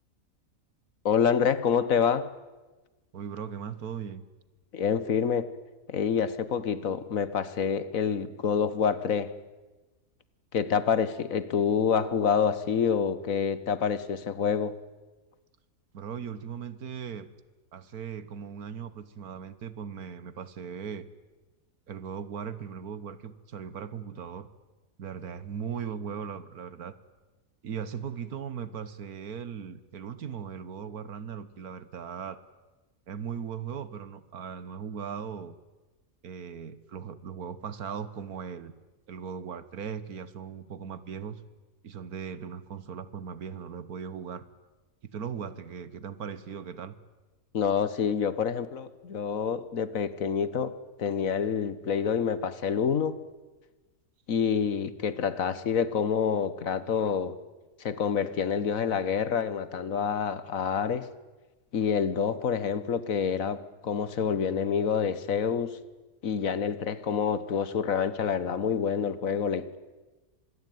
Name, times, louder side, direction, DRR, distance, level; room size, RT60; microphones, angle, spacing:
voice 1, 1.0-2.3 4.7-5.5 5.9-9.3 10.5-14.8 47.5-50.7 51.0-53.2 54.3-57.4 57.8-61.1 61.7-65.8 66.2-69.8, left 7 dB, 65° left, 15 dB, 1.6 m, -27 dB
voice 2, 3.1-4.3 15.9-17.3 17.7-21.1 21.9-24.5 25.0-26.9 27.6-32.4 33.1-35.6 36.2-38.7 39.1-41.4 41.8-44.4 45.1-46.9, right 7 dB, 80° right, 15 dB, 1.8 m, -38 dB
25.5 x 21.0 x 9.3 m, 1.2 s
omnidirectional pair, 1.5 m